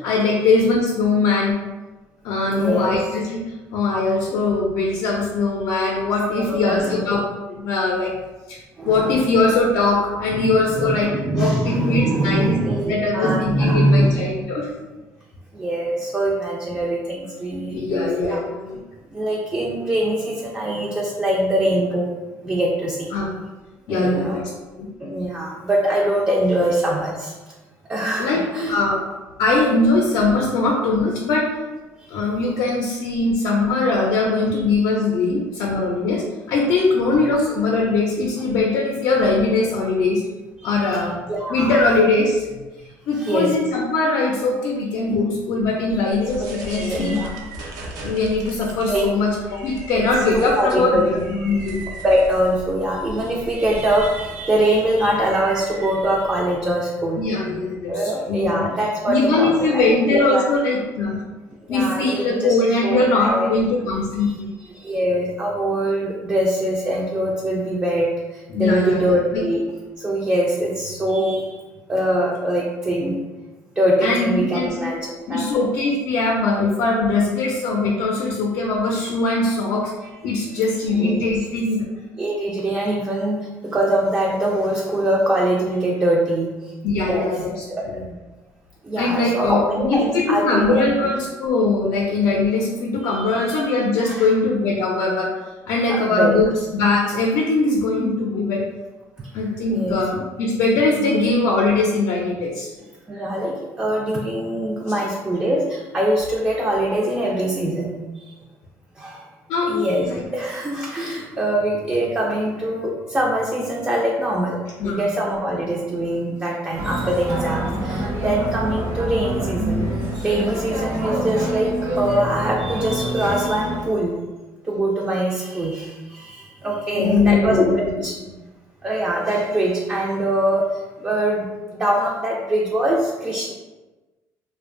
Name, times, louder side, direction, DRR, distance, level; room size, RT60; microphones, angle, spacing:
voice 1, 0.0-1.6 2.2-3.4 3.7-7.2 7.5-8.1 8.5-8.6 8.8-12.6 12.9-14.7 17.7-18.7 23.1-23.3 23.9-24.5 24.8-24.9 28.2-29.0 29.4-31.5 32.1-40.2 40.6-41.1 41.5-42.5 43.1-47.2 48.0-51.8 57.2-58.7 59.1-61.2 61.7-64.5 68.5-69.4 74.0-74.7 75.3-79.9 80.2-81.9 86.8-88.0 89.0-95.3 95.7-98.7 99.3-102.7 109.5-110.2 114.8-115.1 122.5-122.6 127.0-127.9, left 3 dB, 75° left, -2 dB, 0.4 m, -21 dB
voice 2, 2.6-3.0 6.4-7.2 8.8-9.2 10.3-14.2 15.5-18.4 19.1-22.1 22.4-23.1 23.9-24.4 25.0-27.3 27.9-28.7 40.6-41.0 41.3-41.9 43.1-43.5 46.7-47.3 48.9-49.1 50.0-50.1 50.3-51.1 52.0-57.2 57.9-60.5 61.7-63.5 64.2-64.3 64.7-69.6 70.0-71.5 71.9-73.2 73.8-75.4 80.5-80.6 80.9-81.4 82.2-87.3 87.7-87.8 88.8-91.1 93.0-93.6 94.0-94.3 95.9-96.3 99.2-99.3 99.7-100.0 103.1-108.3 109.0-109.3 109.6-119.9 120.1-124.1 124.6-128.1 128.8-131.5 131.7-133.5, right 1 dB, 20° right, -3 dB, 0.3 m, -23 dB
sound 1, 46.1-56.7, right 2 dB, 80° right, 0.4 m, -37 dB
sound 2, 116.8-123.9, right 1 dB, 65° right, 1.0 m, -26 dB
2.7 x 2.1 x 2.5 m, 1.2 s
cardioid pair, 115°, 6 cm